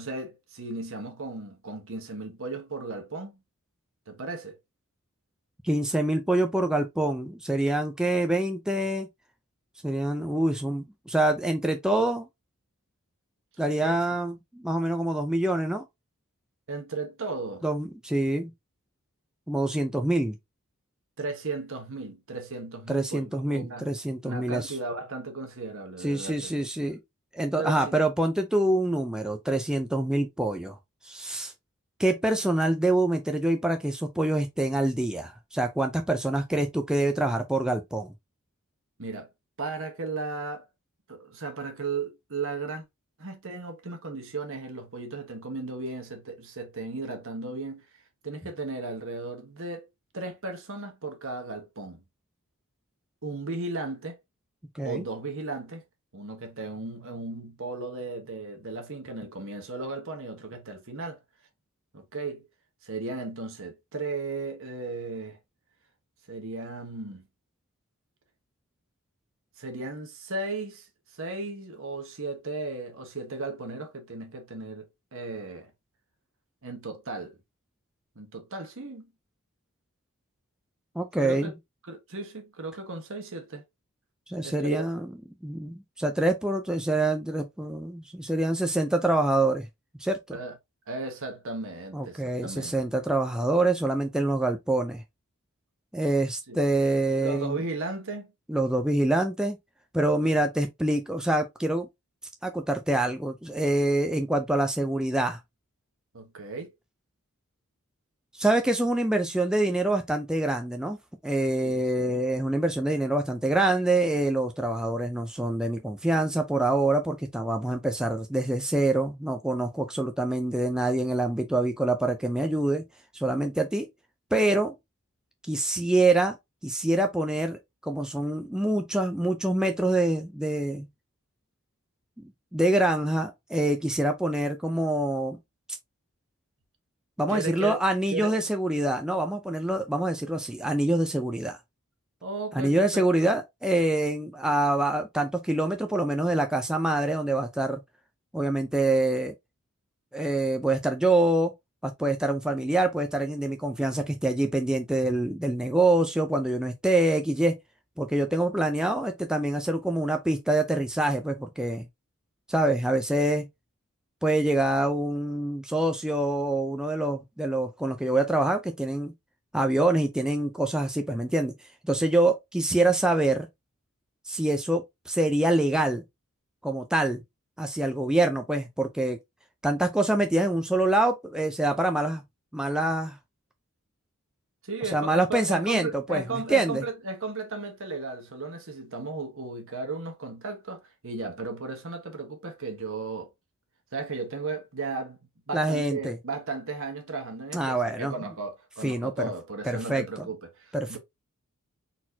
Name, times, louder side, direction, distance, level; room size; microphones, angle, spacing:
voice 1, 0.0-3.4 4.1-4.6 13.8-14.0 16.7-17.7 21.2-23.9 24.2-26.5 27.6-28.0 39.0-39.3 39.6-40.7 41.1-42.8 43.2-49.9 50.1-52.0 53.2-54.2 54.8-55.8 56.1-61.2 61.9-62.5 62.8-65.4 66.3-67.2 69.6-75.7 76.6-77.4 78.1-79.1 81.2-81.5 81.8-83.6 84.4-84.9 90.3-90.6 90.9-92.7 96.5-96.6 97.2-98.3 100.2-100.4 106.1-106.7 111.6-112.2 137.3-137.8 138.1-138.3 142.2-143.3 184.6-193.3 193.9-195.2 195.5-201.0, right 3 dB, 60° right, 1.4 m, -35 dB
voice 2, 5.6-9.1 9.8-12.3 13.6-15.8 17.6-18.5 19.5-20.4 22.9-24.7 26.0-27.0 27.3-30.8 31.0-31.5 32.0-38.1 54.8-55.0 81.0-81.5 84.3-85.0 85.4-89.7 90.0-90.4 91.9-95.0 95.9-97.6 98.5-99.6 99.9-101.9 102.4-105.4 108.4-111.0 111.2-122.8 123.1-123.9 124.3-124.7 125.5-126.4 126.6-130.9 132.5-135.4 137.2-141.6 142.5-147.8 148.3-149.3 150.1-151.5 151.8-157.6 158.0-161.9 162.5-163.5 164.2-169.1 169.5-171.5 171.8-173.5 174.3-176.0 176.6-177.2 177.6-179.2 179.6-182.2 182.5-183.2 184.9-186.8 195.5-196.2 197.5-198.1 198.8-199.3 199.6-200.3 200.7-201.0, right 1 dB, 5° right, 0.4 m, -25 dB
4.2 x 4.0 x 2.7 m
head